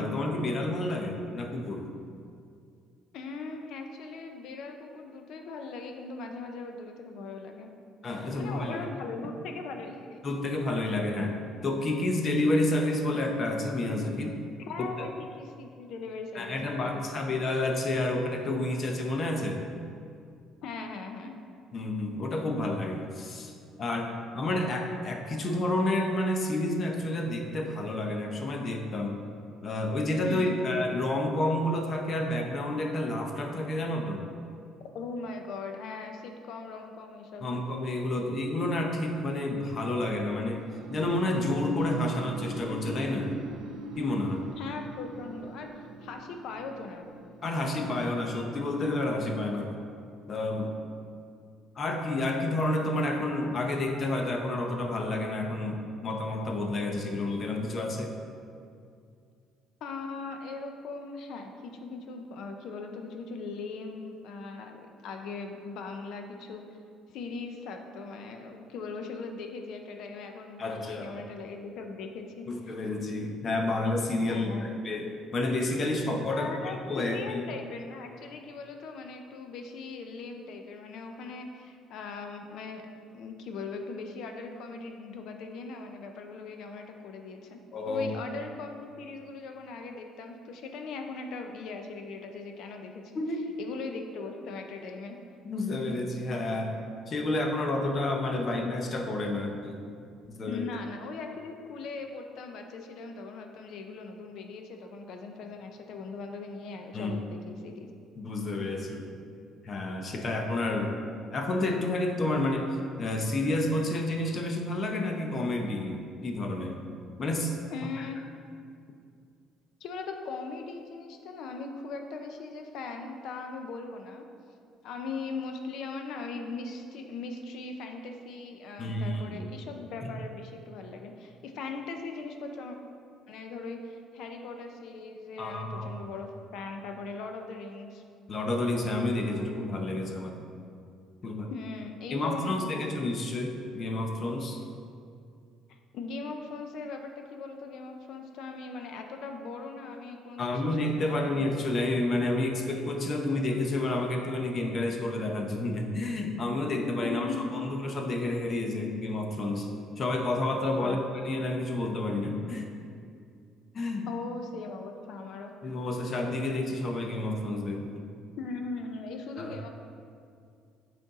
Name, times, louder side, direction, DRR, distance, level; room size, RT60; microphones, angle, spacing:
voice 1, 0.0-1.9 8.0-8.8 10.2-11.4 11.6-14.4 16.3-19.6 21.7-23.5 23.8-29.2 29.6-34.3 37.4-40.6 40.9-43.3 44.0-44.4 47.4-49.7 50.3-50.7 51.8-58.1 70.6-71.1 72.5-74.5 74.8-75.1 75.3-77.4 87.7-88.1 93.1-93.5 95.4-96.8 97.1-99.8 100.3-100.7 106.9-107.2 108.2-109.1 109.6-111.0 111.3-116.8 117.2-117.6 118.0-118.1 128.8-129.5 130.0-130.1 135.4-136.0 138.3-140.4 141.2-141.5 142.1-144.6 150.4-159.7 160.0-162.7 163.7-164.1 165.6-168.0 169.4-169.6, left 2 dB, 35° left, 3 dB, 0.7 m, -30 dB
voice 2, 3.1-7.7 8.4-10.2 14.6-17.0 20.6-21.4 30.3-30.6 34.9-37.6 44.6-45.7 46.0-47.1 59.8-66.6 67.1-72.7 74.3-74.8 76.3-82.8 83.1-87.6 87.9-93.0 93.6-95.2 100.5-107.9 117.7-118.2 119.8-124.3 124.8-132.8 133.3-138.0 141.5-143.3 145.7-151.5 157.0-157.7 160.8-161.0 164.1-165.5 168.4-169.7, left 4 dB, 65° left, 5 dB, 0.7 m, -39 dB
sound 1, 40.3-50.3, right 2 dB, 75° right, 0.6 m, -42 dB
8.1 x 4.4 x 3.7 m, 2.3 s
cardioid pair, 145°, 0 cm